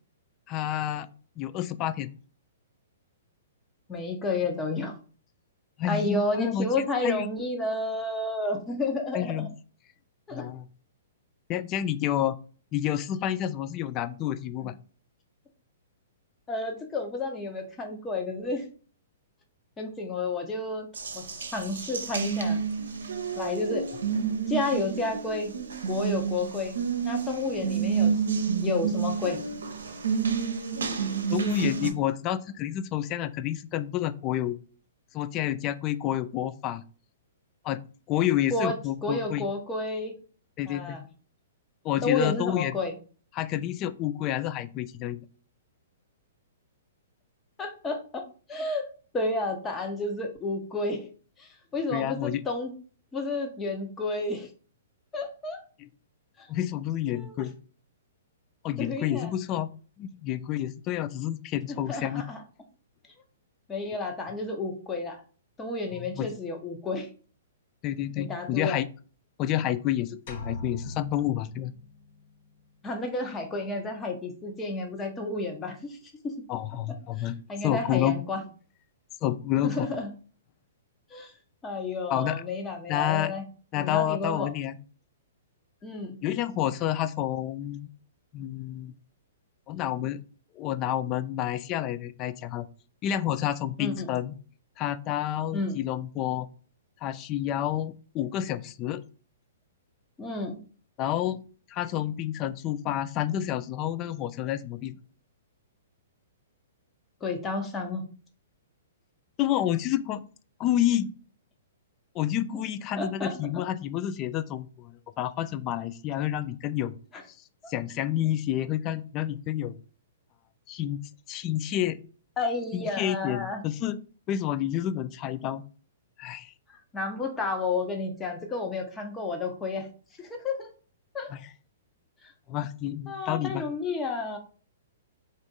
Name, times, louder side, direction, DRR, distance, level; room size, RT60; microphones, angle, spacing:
voice 1, 0.5-1.1 1.4-2.1 5.8-7.3 9.1-9.5 10.3-10.7 11.5-12.4 12.7-14.7 31.3-34.6 35.1-36.8 37.6-37.8 38.1-39.5 40.6-41.0 41.8-42.7 43.3-45.2 51.9-52.4 56.5-57.5 58.6-59.7 60.0-62.2 66.0-66.3 67.8-68.9 69.4-71.7 76.5-78.2 79.2-79.9 82.1-82.4 82.9-83.4 83.7-84.8 86.2-87.9 88.3-88.9 89.7-90.2 90.6-92.7 93.0-94.3 94.8-96.5 97.0-99.0 101.0-101.4 101.7-105.0 109.4-110.2 110.6-111.1 112.1-117.0 117.7-119.8 120.7-121.0 121.3-122.0 122.7-124.0 124.3-125.6 126.2-126.5 131.3-131.4 132.5-133.6, left 11 dB, 35° left, 14 dB, 0.3 m, -29 dB
voice 2, 3.9-4.9 5.8-9.5 10.3-10.5 14.6-14.7 16.5-18.6 19.8-20.9 21.1-22.6 23.4-23.9 24.5-25.5 25.9-28.1 28.6-29.4 38.5-38.7 39.0-40.1 40.6-41.0 42.0-43.0 47.6-48.2 48.5-48.8 49.1-51.0 51.4-52.7 53.1-54.5 55.1-55.6 56.4-56.5 57.1-57.4 58.8-59.3 61.7-62.4 63.7-65.2 65.6-67.1 68.2-68.8 72.8-76.0 76.2-76.3 77.2-78.4 79.6-80.1 81.1-81.3 81.6-83.4 83.8-84.5 85.8-86.2 93.8-94.1 95.5-95.8 100.2-100.6 107.2-108.0 113.0-113.3 117.1-117.2 122.4-123.6 126.7-129.9 130.2-130.7 131.1-131.3 132.2-132.3 133.1-134.4, left 3 dB, 20° left, 3 dB, 0.9 m, -31 dB
Water tap faucet, 20.9-31.9, right 6 dB, 75° right, 0.7 m, -29 dB
sound 1, 70.3-72.1, left 2 dB, 55° left, 1.1 m, -40 dB
3.4 x 2.5 x 4.0 m, 0.40 s
hypercardioid pair, 125°, 0 cm